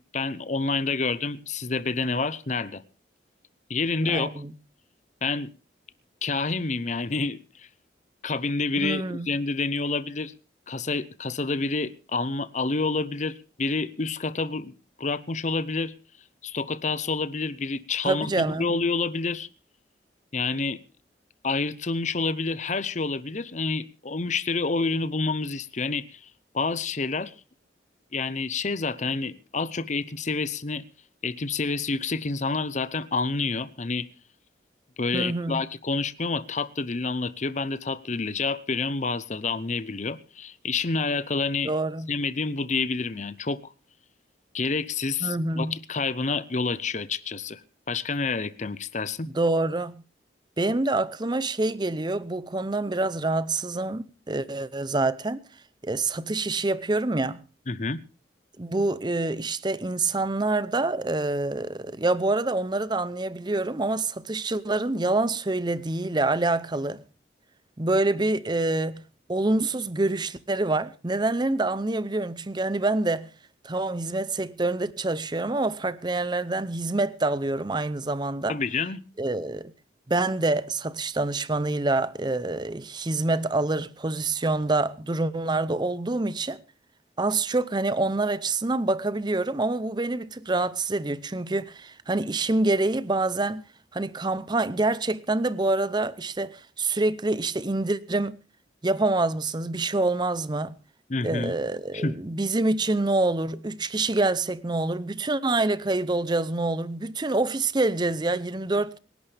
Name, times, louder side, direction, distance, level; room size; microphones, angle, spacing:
voice 1, 0.1-2.8 3.7-4.4 5.2-5.5 6.2-7.7 8.2-10.3 10.7-15.9 16.4-19.5 20.3-20.8 21.4-26.3 26.5-27.3 28.1-30.8 31.2-34.1 35.0-41.7 42.1-43.7 44.5-47.6 47.9-49.3 57.7-58.0 78.5-79.0 101.1-101.6 101.9-102.2, left 4 dB, 40° left, 0.8 m, -28 dB
voice 2, 4.1-4.5 8.8-9.3 18.0-18.7 35.1-35.6 41.6-42.1 45.2-45.8 49.3-50.0 50.6-55.4 55.8-57.4 58.6-67.0 67.8-69.0 69.3-73.3 73.6-78.6 79.2-79.7 80.1-86.6 87.2-93.6 93.9-98.4 98.8-100.8 101.2-109.0, right 2 dB, 25° right, 0.7 m, -26 dB
26.0 x 11.5 x 3.4 m
head